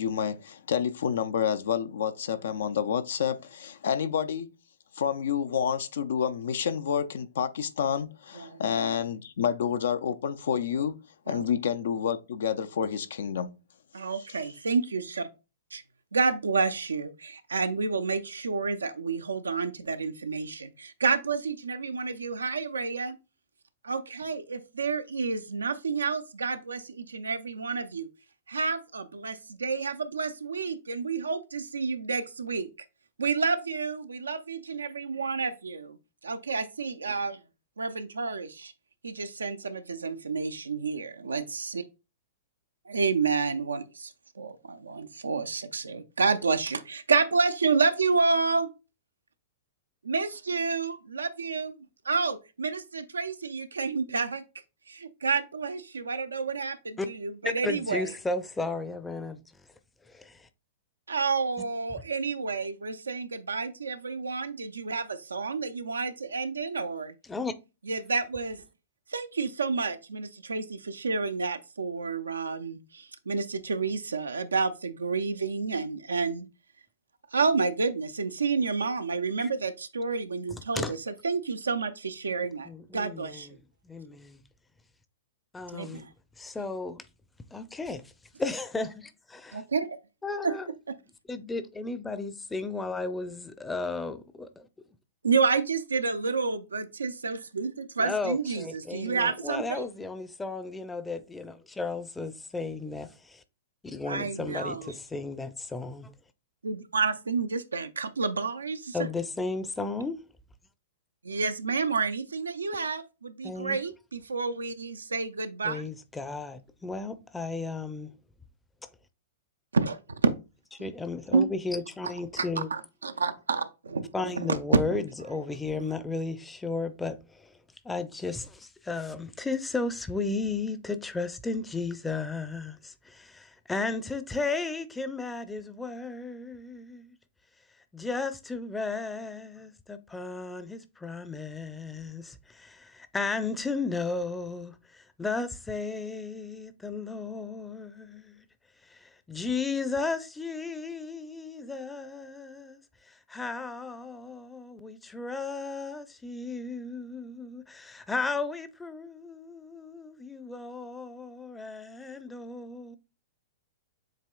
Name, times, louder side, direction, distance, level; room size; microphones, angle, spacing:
voice 1, 0.0-4.5 4.9-11.0 11.3-13.5, left 8 dB, 65° left, 0.4 m, -29 dB
voice 2, 13.9-15.3 15.7-15.8 16.1-23.2 23.8-28.1 28.5-32.7 33.2-36.0 36.3-37.4 37.8-38.7 39.0-41.8 42.9-48.7 50.1-51.8 52.1-54.4 54.9-58.1 61.1-67.1 67.9-68.6 69.1-76.5 77.3-83.5 85.7-86.0 89.5-90.0 90.4-90.5 95.2-99.8 104.1-104.9 106.6-109.0 111.2-115.9 119.7-120.3 121.3-121.5 122.4-124.5, right 4 dB, 75° right, 0.4 m, -29 dB
voice 3, 57.4-59.6 60.1-60.5 67.3-67.5 79.4-79.5 80.5-80.9 82.4-84.4 85.5-86.1 86.4-87.1 87.5-88.1 88.4-89.6 90.2-90.7 91.3-94.7 98.0-103.4 103.8-106.1 108.9-110.2 113.4-113.8 115.6-118.1 120.8-122.7 124.1-127.6 127.8-137.2 137.9-148.5 148.8-152.8 153.1-163.0, left 3 dB, 10° left, 0.5 m, -34 dB
7.4 x 2.9 x 2.2 m
figure-of-eight pair, 105°, 0 cm